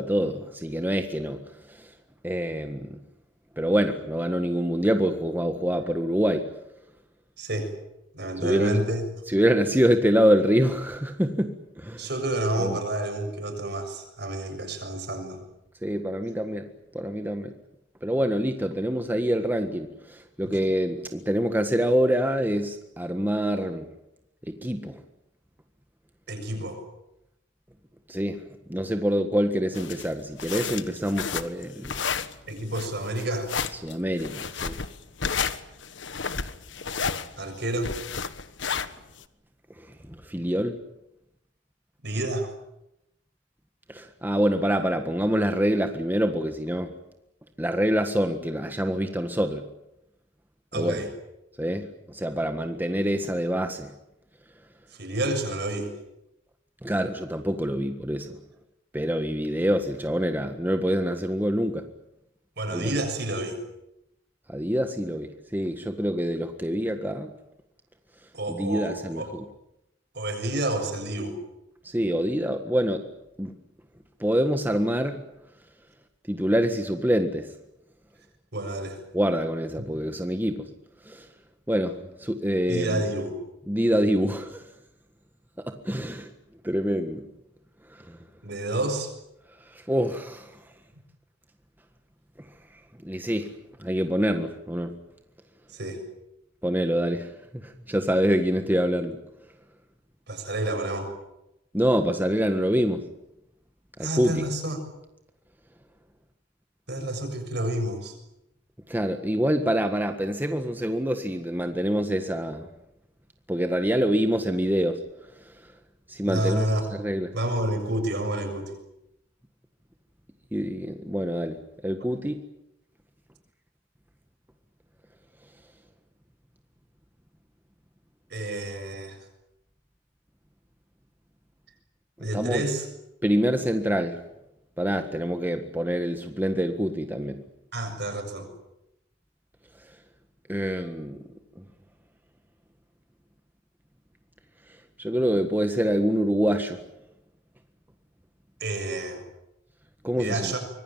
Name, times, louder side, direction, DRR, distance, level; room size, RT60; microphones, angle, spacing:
voice 1, 0.0-1.9 2.2-3.0 3.6-6.5 8.4-8.8 9.3-12.1 12.6-12.8 15.8-16.6 16.9-17.5 18.0-23.9 24.4-25.0 28.1-31.9 33.8-34.8 39.7-40.8 43.9-46.9 47.6-49.7 50.8-51.0 51.6-53.9 56.8-58.4 58.9-61.8 62.7-62.9 64.5-67.3 68.5-69.4 71.8-73.1 73.4-73.5 74.2-75.2 76.3-77.5 79.1-80.7 81.0-81.3 81.7-83.0 83.7-84.7 85.7-86.3 86.6-87.2 87.9-88.2 89.6-90.6 92.4-92.5 93.0-95.0 96.6-97.3 97.6-99.2 101.7-103.1 104.0-104.4 108.9-112.7 113.5-115.0 115.4-115.7 116.1-117.3 120.5-122.4 132.2-132.6 133.2-134.2 134.8-137.4 140.5-141.2 141.6-141.7 144.7-146.8 150.0-150.5, equal, 10° right, 6 dB, 1.6 m, -26 dB
voice 2, 7.4-7.7 8.1-9.0 12.0-15.4 26.3-26.8 32.5-33.5 37.4-38.0 42.0-42.5 50.7-51.1 54.9-55.9 62.6-63.6 68.3-69.3 70.1-71.4 78.5-79.0 82.7-83.4 88.4-89.1 95.7-96.0 100.3-101.1 104.0-104.8 106.9-108.2 116.2-116.9 117.3-118.7 128.3-129.2 132.2-132.8 137.7-138.5 148.6-149.2 150.2-150.6, right 1 dB, 65° right, 6 dB, 7.2 m, -29 dB
sound 1, 29.7-39.2, left 6 dB, 85° left, 1.4 m, -31 dB
25.0 x 22.0 x 9.2 m, 0.87 s
head